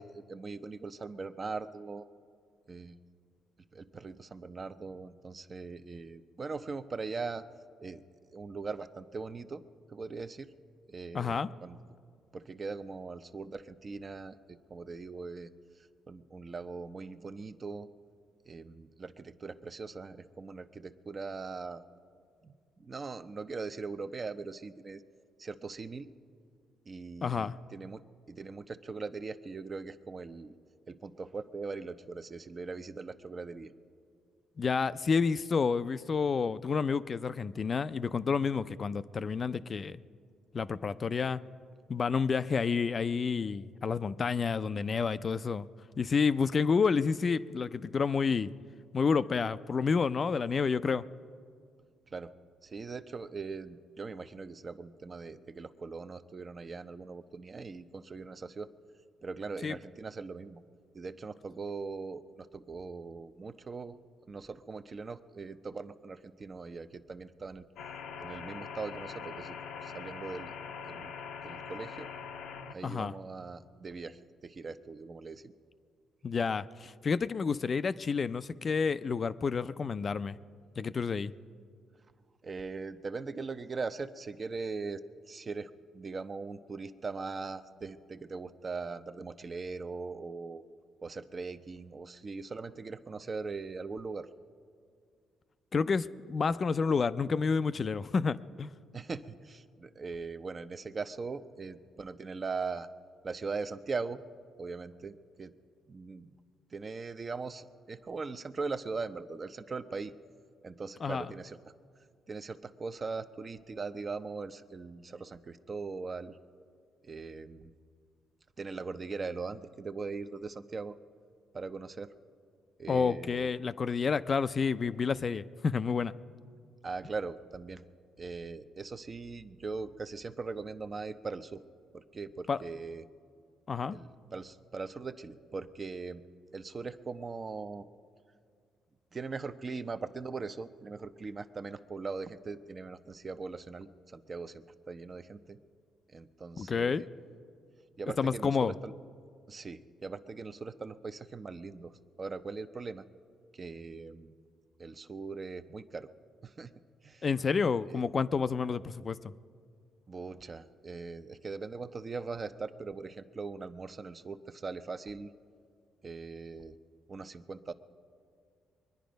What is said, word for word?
es muy icónico el San Bernardo, eh, el, el perrito San Bernardo. Entonces, eh, bueno, fuimos para allá, eh, un lugar bastante bonito, se podría decir, eh, Ajá. cuando- porque queda como al sur de Argentina, eh, como te digo, eh, un, un lago muy bonito, eh, la arquitectura es preciosa, es como una arquitectura, no, no quiero decir europea, pero sí tiene cierto símil y Ajá. tiene, mu- y tiene muchas chocolaterías que yo creo que es como el, el punto fuerte de Bariloche, por así decirlo, ir a visitar las chocolaterías. Ya, sí he visto, he visto, tengo un amigo que es de Argentina y me contó lo mismo, que cuando terminan de que la preparatoria van a un viaje ahí, ahí a las montañas donde neva y todo eso. Y sí, busqué en Google y sí, sí, la arquitectura muy, muy europea, por lo mismo, ¿no? De la nieve, yo creo. Claro, sí, de hecho, eh, yo me imagino que será por un tema de, de que los colonos estuvieron allá en alguna oportunidad y construyeron esa ciudad. Pero claro, en Sí, Argentina hacen lo mismo. Y de hecho nos tocó, nos tocó mucho, nosotros como chilenos, eh, toparnos con argentinos allá, que también estaban en, en el mismo estado que nosotros, es decir, saliendo del, del- del colegio, ahí íbamos ajá. a- de viaje, de gira de estudio, como le decimos. Ya. Fíjate que me gustaría ir a Chile, no sé qué lugar podrías recomendarme, ya que tú eres de ahí. Eh, depende qué es lo que quieras hacer. Si quieres, si eres, digamos, un turista más de, de que te gusta andar de mochilero o, o hacer trekking, o si solamente quieres conocer eh, algún lugar. Creo que es más conocer un lugar, nunca me he ido de mochilero. Eh, bueno, en ese caso, eh, bueno, tienes la, la ciudad de Santiago, obviamente, que mm, tiene, digamos, es como el centro de la ciudad, en verdad, el centro del país. Entonces, claro, tiene Ajá. ciertas, tiene ciertas cosas turísticas, digamos, el, el Cerro San Cristóbal, eh, tienes la cordillera de los Andes que te puede ir desde Santiago para conocer. Ok, Eh, la cordillera, claro, sí, vi, vi la serie, muy buena. Ah, claro, también. Eh, eso sí, yo casi siempre recomiendo más ir para el sur. ¿Por qué? Pa- Porque Ajá. el- para el, s- para el sur de Chile, porque el sur es como tiene mejor clima, partiendo por eso, tiene mejor clima, está menos poblado de gente, tiene menos densidad poblacional. Santiago siempre está lleno de gente. Ok. Entonces, y Está aparte que más en el sur están, cómodo. sí, y aparte que en el sur están los paisajes más lindos. Ahora, ¿cuál es el problema? Que el sur es muy caro. ¿En serio? ¿Cómo cuánto más o menos de presupuesto? Bucha, eh, es que depende cuántos días vas a estar, pero por ejemplo, un almuerzo en el sur te sale fácil eh, unos cincuenta.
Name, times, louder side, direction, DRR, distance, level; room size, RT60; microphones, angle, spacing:
voice 1, 0.0-2.1 2.7-3.0 3.7-7.5 7.8-8.0 8.3-9.6 9.9-10.5 10.9-11.8 12.3-15.5 16.1-17.9 18.5-21.8 22.4-25.0 25.4-26.1 26.9-30.5 30.9-33.7 52.1-52.3 52.6-58.7 59.2-60.6 60.9-64.0 64.3-67.7 68.2-70.5 70.9-71.1 71.4-72.1 72.7-75.5 82.4-90.6 91.0-94.3 98.9-102.9 103.2-104.2 104.6-105.5 105.9-106.3 106.7-110.1 110.6-111.6 112.3-116.4 117.0-117.7 118.6-121.0 121.5-122.1 122.8-123.5 126.8-127.8 128.2-131.6 131.9-133.0 133.9-136.2 136.5-137.9 139.1-145.6 146.1-147.1 148.0-148.9 149.5-151.9 152.2-153.0 153.5-154.4 154.8-156.1 156.4-156.7 157.0-157.3 157.9-158.1 160.1-165.3 166.0-166.8 167.1-167.7, right 4 dB, 35° right, 10 dB, 0.6 m, -40 dB
voice 2, 11.1-11.5 27.2-27.5 34.6-40.0 40.5-41.4 41.9-45.7 46.0-48.5 48.9-51.0 59.6-59.7 72.8-73.1 76.2-80.4 80.8-81.3 95.7-98.7 111.0-111.3 122.9-126.1 132.5-132.6 133.7-134.0 146.6-147.0 148.2-148.7 157.2-159.3, left 5 dB, 40° left, 15 dB, 0.4 m, -29 dB
sound 1, 67.8-72.7, left 6 dB, 85° left, 0.8 m, -42 dB
22.5 x 10.0 x 5.2 m, 2.2 s
cardioid pair, 90°, 0 cm